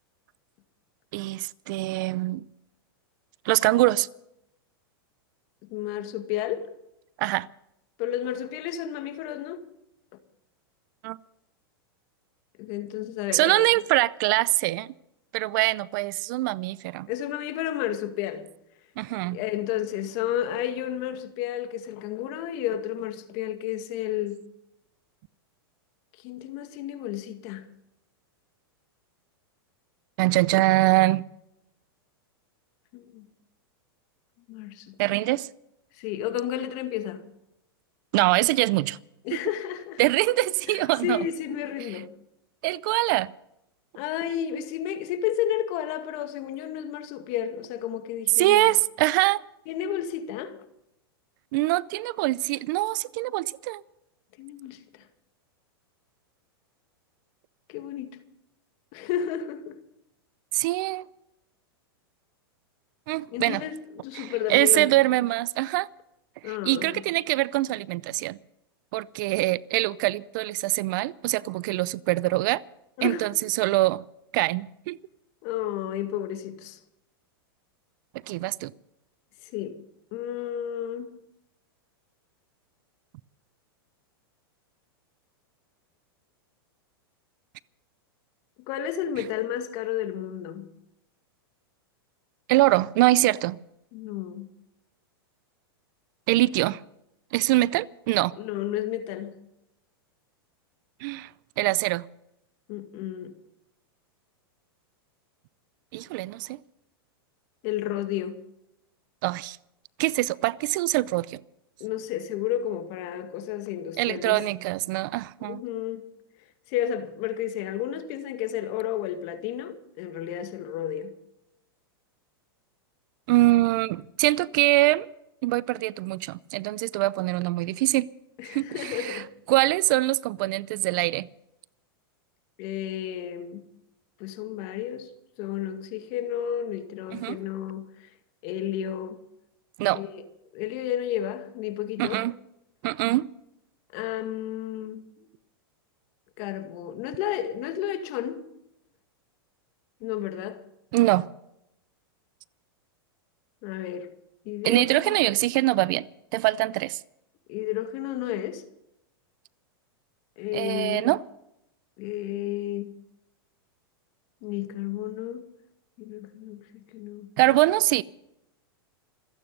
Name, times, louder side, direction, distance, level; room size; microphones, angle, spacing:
voice 1, 1.1-2.4 3.4-4.1 7.2-7.5 11.0-11.2 13.3-14.9 15.3-17.1 19.0-19.4 30.2-31.3 35.0-35.5 38.1-39.0 40.0-41.2 42.6-43.3 48.4-49.4 51.5-53.8 60.5-61.0 63.1-63.6 64.1-65.9 66.4-68.4 68.9-72.6 73.0-74.0 74.3-75.0 78.3-78.7 92.5-93.6 96.3-96.8 97.3-98.3 101.0-101.3 101.6-102.0 105.9-106.6 109.2-109.6 110.0-111.4 114.0-115.6 123.3-125.1 125.4-128.1 128.4-129.2 129.5-131.3 137.1-137.4 139.8-140.0 142.0-142.3 142.8-143.3 150.9-151.3 154.6-156.1 156.3-157.0 160.5-161.2 167.4-168.0, right 18 dB, 55° right, 0.6 m, -23 dB
voice 2, 5.7-6.7 8.0-9.6 12.6-13.7 17.1-18.5 19.3-24.4 26.2-27.7 32.9-33.3 34.5-35.0 36.0-37.2 39.2-40.0 40.7-42.1 44.0-48.8 49.7-50.7 54.4-55.0 57.7-58.2 58.9-59.8 63.3-64.9 66.4-67.0 73.0-73.3 75.4-76.8 79.4-79.8 80.1-81.1 88.6-90.7 93.9-94.5 98.4-99.4 102.7-103.3 107.6-108.4 111.8-114.4 115.4-116.1 116.7-121.1 128.4-129.3 132.6-133.6 134.2-135.1 135.4-137.9 138.4-139.2 139.9-140.2 140.5-142.3 143.9-145.0 146.4-148.5 150.0-150.6 153.6-154.1 154.5-155.2 157.5-158.6 160.4-161.0 162.0-162.9 164.4-165.5 166.0-167.3, left 11 dB, 50° left, 2.1 m, -32 dB
27.0 x 9.4 x 5.3 m
hypercardioid pair, 125°, 13 cm